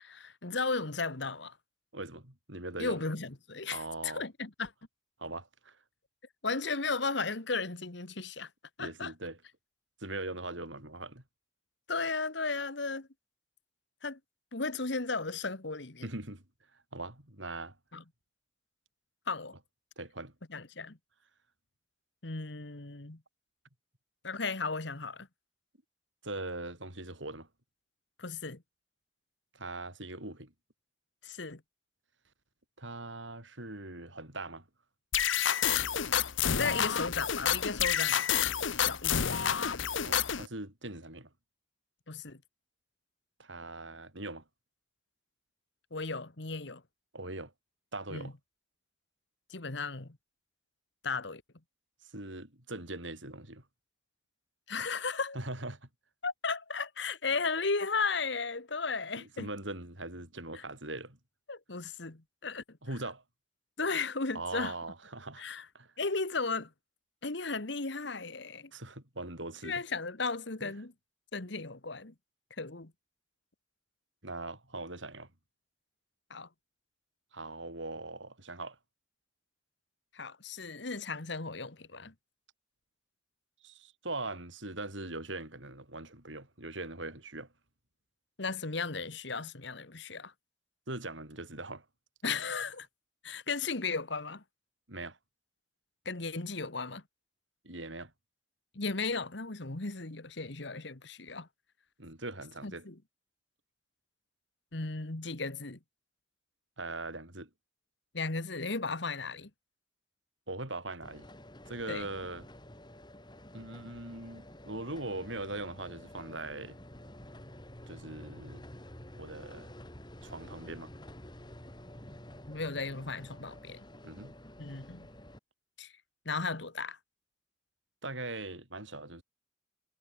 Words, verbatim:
你知道为什么猜不到吗？为什么？你没有得用因为我不用想追。哦，对啊，好吧，完全没有办法用个人经验去想。也是对，是没有用的话就蛮麻烦的。对呀，对呀，这它不会出现在我的生活里面。好吧，那好，换我，对，换你。我想一下。嗯，OK，好，我想好了。这东西是活的吗？不是，它是一个物品，是，它是很大吗？大概一个手掌吧，一个手掌小一点。它是电子产品吗？不是，它你有吗？我有，你也有。我也有，大家都有。嗯，基本上大家都有。是证件类似的东西吗？哎、欸，很厉害耶！对，身份证还是健保卡之类的？不是，护照。对，护照。哦，哎、欸，你怎么？哎、欸，你很厉害耶！玩很多次。居然想得到是跟证件有关，可恶！那换我再想一个。好，好，我想好了。好，是日常生活用品吗？算是，但是有些人可能完全不用，有些人会很需要。那什么样的人需要，什么样的人不需要？这讲了你就知道了。跟性别有关吗？没有。跟年纪有关吗？也没有。也没有，那为什么会是有些人需要，有些人不需要？嗯，这个很常见。嗯，几个字？呃，两个字。两个字，你会把它放在哪里？我会把它放在哪里？这个，嗯，我如果没有在用的话，就是放在，就是我的床旁边嘛。没有在用，就放在床旁边。嗯哼。嗯。然后它有多大？大概蛮小的，就是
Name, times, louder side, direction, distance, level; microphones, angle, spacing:
voice 1, 0.0-1.6 2.8-4.7 6.4-8.5 8.8-9.1 11.9-13.1 14.0-14.2 14.5-16.1 17.9-18.0 19.3-19.5 20.5-21.0 22.2-23.2 24.2-25.3 28.2-28.6 31.2-31.6 36.5-38.2 38.7-39.4 42.1-42.4 45.9-46.8 48.1-48.3 49.5-50.2 51.0-51.4 54.7-55.4 56.2-59.5 60.5-60.6 61.5-62.8 63.8-64.7 65.4-65.7 66.0-66.7 67.2-68.7 69.6-70.9 71.3-72.1 72.6-72.9 76.3-76.5 80.1-82.1 88.4-90.3 92.2-92.9 93.2-94.4 96.0-97.0 98.7-101.5 102.6-103.0 104.7-105.8 108.1-109.5 111.9-112.1 122.5-123.8 124.6-125.1 125.8-125.9 126.2-127.0, left 4 dB, 65° left, 1.6 m, -35 dB
voice 2, 1.9-3.0 3.7-4.2 5.2-5.8 8.8-9.4 10.0-11.2 16.0-16.4 16.9-17.8 20.0-20.3 26.2-27.5 29.5-30.5 32.8-34.6 40.0-41.3 43.4-44.4 47.1-47.5 47.9-48.3 52.1-53.6 55.3-55.8 59.2-61.2 62.8-63.2 64.3-65.4 65.7-65.9 68.7-69.8 70.6-70.7 74.2-75.3 77.3-78.8 83.6-87.5 90.9-91.8 94.9-95.2 97.6-98.1 102.0-102.9 106.8-107.5 110.5-111.3 111.7-112.4 113.5-116.8 117.9-118.6 119.1-119.7 120.2-120.9 124.0-124.3 128.0-129.2, right 2 dB, 75° right, 8.0 m, -41 dB
sound 1, 35.1-40.5, left 8 dB, 80° left, 1.0 m, -29 dB
sound 2, 111.0-125.4, left 1 dB, 25° left, 7.1 m, -50 dB
head